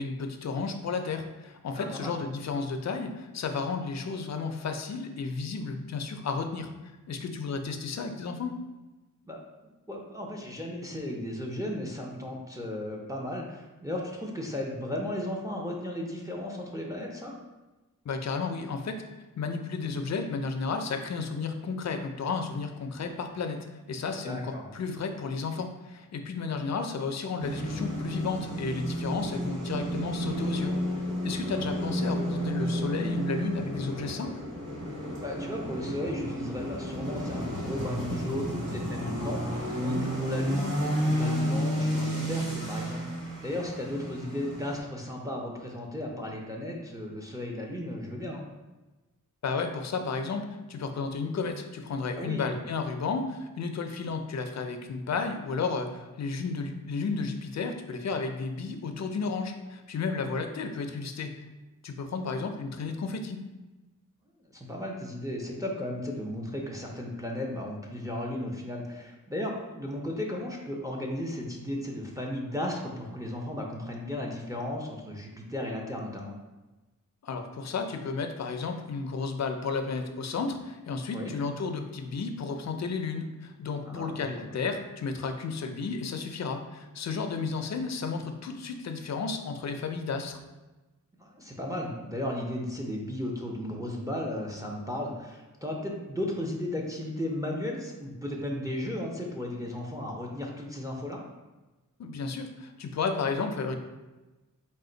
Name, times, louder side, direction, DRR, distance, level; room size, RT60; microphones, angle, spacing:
voice 1, 0.0-6.7 7.1-8.6 18.1-19.0 19.3-30.8 31.2-34.3 49.4-61.3 61.8-63.4 77.2-90.4 102.0-103.8, left 4 dB, 55° left, 6 dB, 0.4 m, -33 dB
voice 2, 1.7-2.1 9.2-9.4 9.9-17.3 24.2-24.7 35.2-48.4 52.2-52.5 64.5-76.3 81.1-81.3 83.8-84.5 91.2-101.2, left 1 dB, 10° right, -1 dB, 0.5 m, -35 dB
sound 1, 27.4-44.8, equal, 80° right, 1.4 m, -31 dB
4.2 x 2.2 x 3.8 m, 1.1 s
wide cardioid pair, 105°, 33 cm